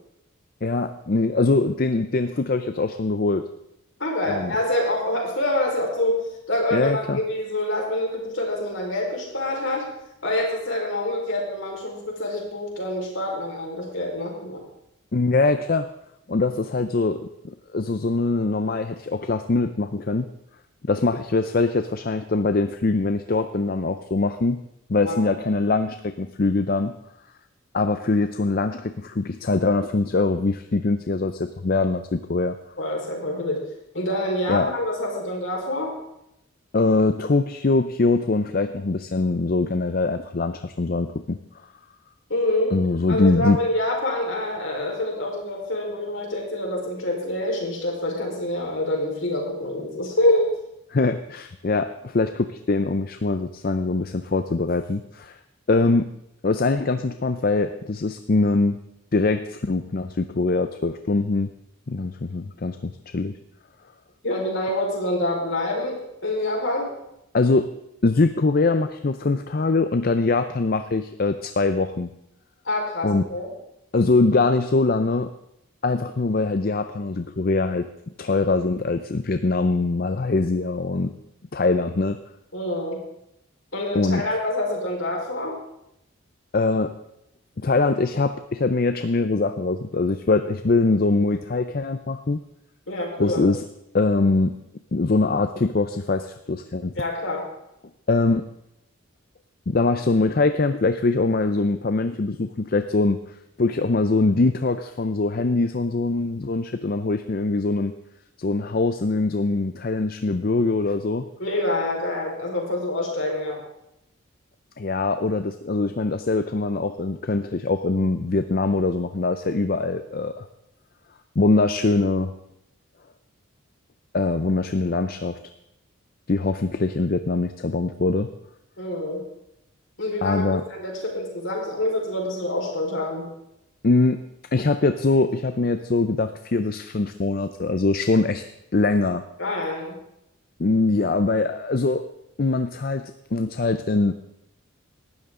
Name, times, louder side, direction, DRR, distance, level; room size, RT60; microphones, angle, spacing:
voice 1, 0.6-3.4 4.3-4.5 6.7-7.2 15.1-15.9 16.3-17.3 17.7-20.3 20.9-26.9 27.7-32.6 34.5-34.7 36.7-41.4 42.7-43.6 50.9-55.4 55.7-56.1 56.4-58.8 59.1-61.5 61.9-63.3 67.3-67.7 68.0-72.1 73.0-73.2 73.9-75.3 75.8-77.9 78.2-81.1 81.5-82.2 83.9-84.2 86.5-87.0 87.6-92.4 93.2-93.6 93.9-94.5 94.9-96.9 98.1-98.4 99.7-103.2 103.6-107.9 108.4-111.2 114.8-120.5 121.4-122.3 124.1-125.4 126.3-128.3 130.2-130.6 133.8-134.2 134.5-138.4 138.7-139.2 140.6-142.0 142.4-144.1, left 3 dB, 45° left, 9 dB, 0.5 m, -22 dB
voice 2, 4.0-6.2 6.5-9.8 10.2-14.6 25.0-25.2 32.8-33.6 33.9-35.9 42.3-42.7 43.1-50.5 64.2-66.9 72.6-73.5 82.5-83.0 83.7-85.6 92.9-93.4 96.9-97.4 111.4-113.6 128.8-129.2 130.0-130.4 130.7-133.3 139.4-140.0, left 1 dB, 65° left, -1 dB, 4.6 m, -26 dB
18.5 x 12.5 x 3.8 m, 0.82 s
head